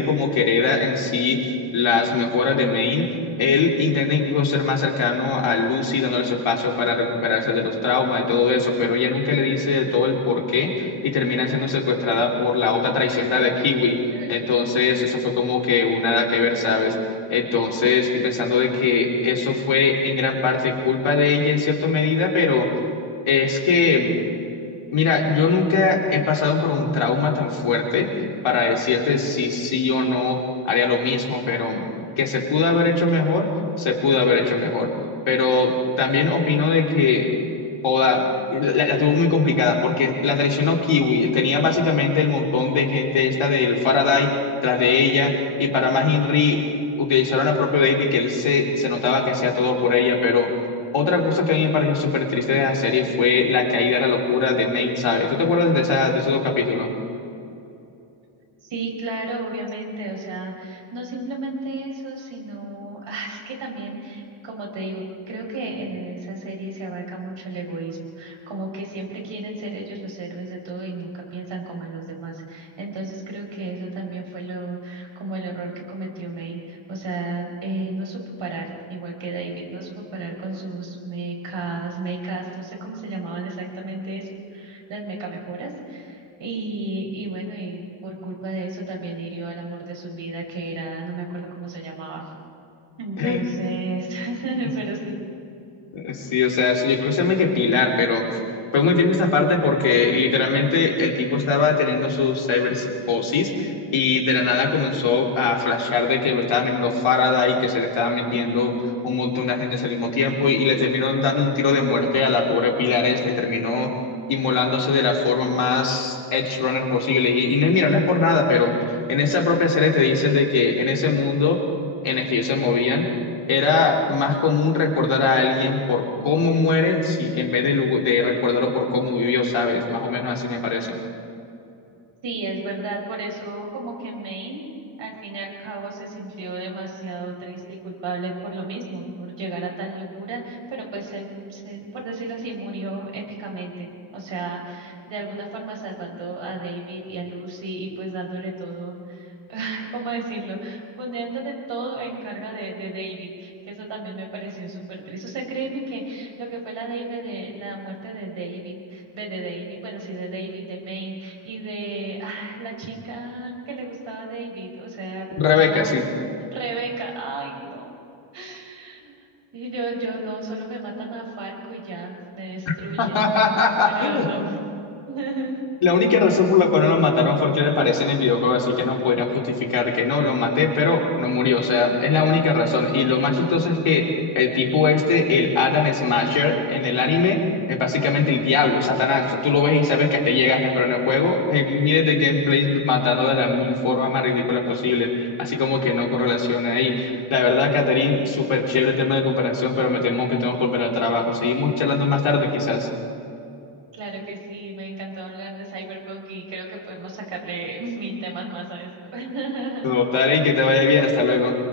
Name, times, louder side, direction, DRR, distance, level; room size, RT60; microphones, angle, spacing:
voice 1, 0.0-1.4 1.7-14.0 14.3-16.9 17.3-22.7 23.3-24.2 24.9-28.1 28.4-30.4 30.6-31.8 32.2-33.5 33.8-34.9 35.3-37.3 37.8-44.3 44.6-45.3 45.6-46.6 47.0-50.5 50.9-56.9 93.2-93.5 95.9-98.4 98.7-108.7 109.0-113.9 114.3-121.6 122.0-123.1 123.5-131.0 165.4-166.0 173.0-174.3 175.8-184.0 184.3-187.4 187.7-202.9 209.8-211.6, left 4 dB, 70° left, 0 dB, 3.3 m, -20 dB
voice 2, 12.1-12.7 13.0-15.0 15.3-15.4 15.7-16.9 58.7-92.3 93.0-95.2 132.2-134.6 135.0-166.2 166.5-167.9 168.3-169.2 169.5-173.2 173.8-174.5 175.1-175.6 203.9-209.9, right 2 dB, 60° right, 0 dB, 5.2 m, -33 dB
25.5 x 24.0 x 5.1 m, 2.7 s
cardioid pair, 155°, 50 cm